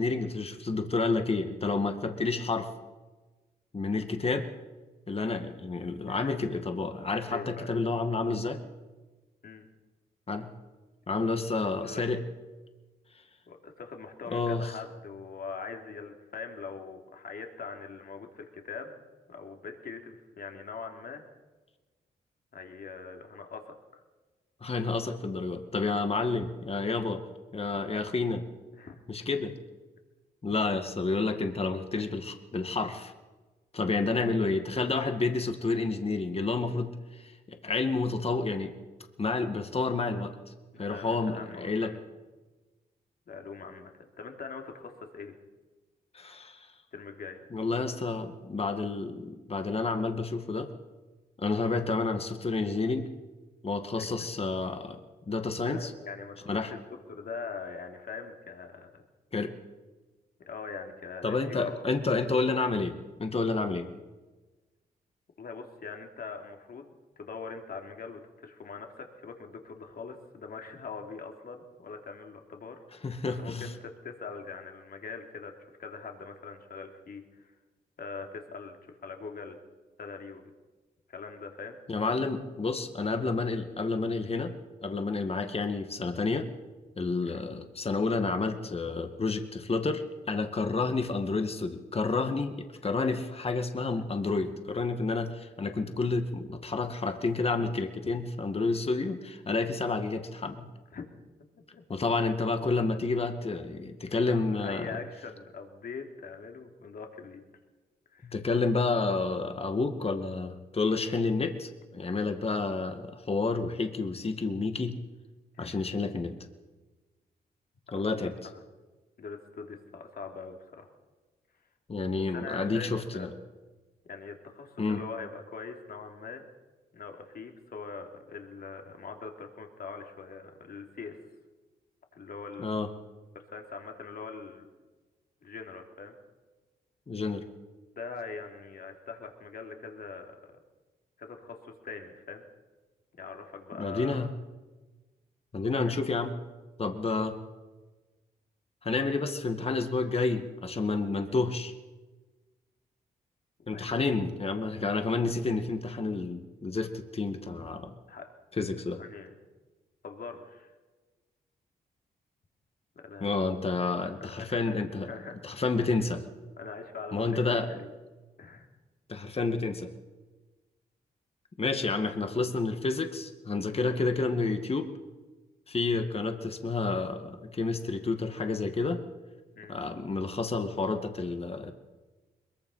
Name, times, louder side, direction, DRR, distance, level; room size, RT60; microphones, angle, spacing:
voice 1, 0.0-2.7 3.7-4.5 5.1-8.6 10.3-10.5 11.1-12.2 14.3-14.7 24.6-27.2 27.5-28.4 29.1-29.6 30.4-33.1 33.7-38.7 39.2-40.3 40.8-41.9 46.1-46.6 47.5-50.7 51.4-53.1 53.6-55.0 55.3-55.9 56.5-56.7 59.3-59.5 61.2-62.9 63.2-63.9 73.0-73.7 81.9-84.5 84.8-86.5 87.0-100.7 101.9-104.9 108.2-115.0 115.6-116.3 117.9-118.3 121.9-123.3 124.8-125.0 132.6-132.9 137.1-137.4 143.8-144.3 145.5-146.4 146.8-147.4 148.8-151.7 153.7-157.9 158.6-159.0 163.2-165.1 165.4-166.2 167.1-167.7 169.1-169.9 171.6-174.9 175.7-179.0 179.7-181.7, left 3 dB, 35° left, 6 dB, 2.1 m, -30 dB
voice 2, 7.2-7.8 9.4-9.7 11.8-12.0 13.5-19.0 19.3-21.2 22.5-24.0 28.7-29.0 40.7-42.0 43.3-45.4 46.9-47.4 54.0-54.1 55.7-56.8 57.1-59.0 60.5-61.9 65.4-72.8 73.4-77.5 78.0-79.6 80.0-80.5 81.1-81.8 87.2-87.4 100.9-101.1 101.5-101.8 104.1-107.4 108.1-108.3 115.6-115.9 117.9-118.1 118.4-118.6 119.2-120.9 122.1-123.3 124.0-126.4 126.9-131.2 132.1-132.8 133.3-134.7 135.4-136.2 137.9-140.6 141.2-142.4 143.2-144.3 145.8-145.9 153.7-154.1 158.1-158.3 159.0-159.3 160.0-160.7 162.9-163.4 164.2-164.8 165.0-165.4 166.6-167.9 168.4-168.7 179.5-179.8, left 5 dB, 65° left, 3 dB, 3.4 m, -42 dB
22.5 x 22.0 x 5.8 m, 1.2 s
cardioid pair, 80°, 17 cm